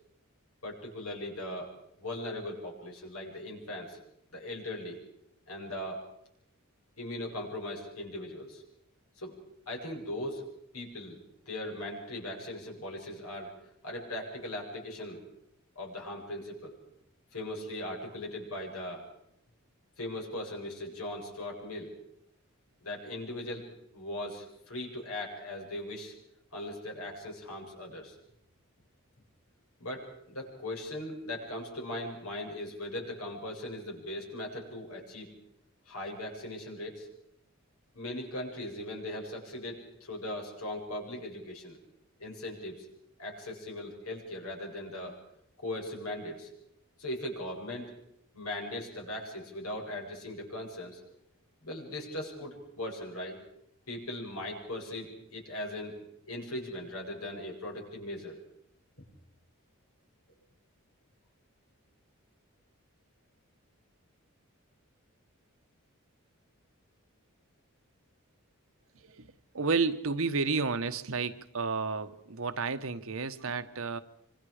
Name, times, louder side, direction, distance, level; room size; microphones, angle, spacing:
voice 1, 0.6-1.7 2.0-4.0 4.3-5.0 5.5-6.0 7.0-8.6 9.2-9.3 9.7-10.5 10.7-11.2 11.5-13.5 13.8-15.2 15.8-16.7 17.3-19.0 20.0-21.9 22.8-26.1 26.5-28.2 29.8-35.3 35.9-37.1 37.9-41.8 42.2-42.9 43.2-45.1 45.6-46.5 47.0-47.9 48.3-51.1 51.6-53.4 53.9-58.4, left 1 dB, 85° left, 7.6 m, -39 dB
voice 2, 68.9-74.0, right 4 dB, 65° right, 1.3 m, -31 dB
26.5 x 26.0 x 5.0 m
head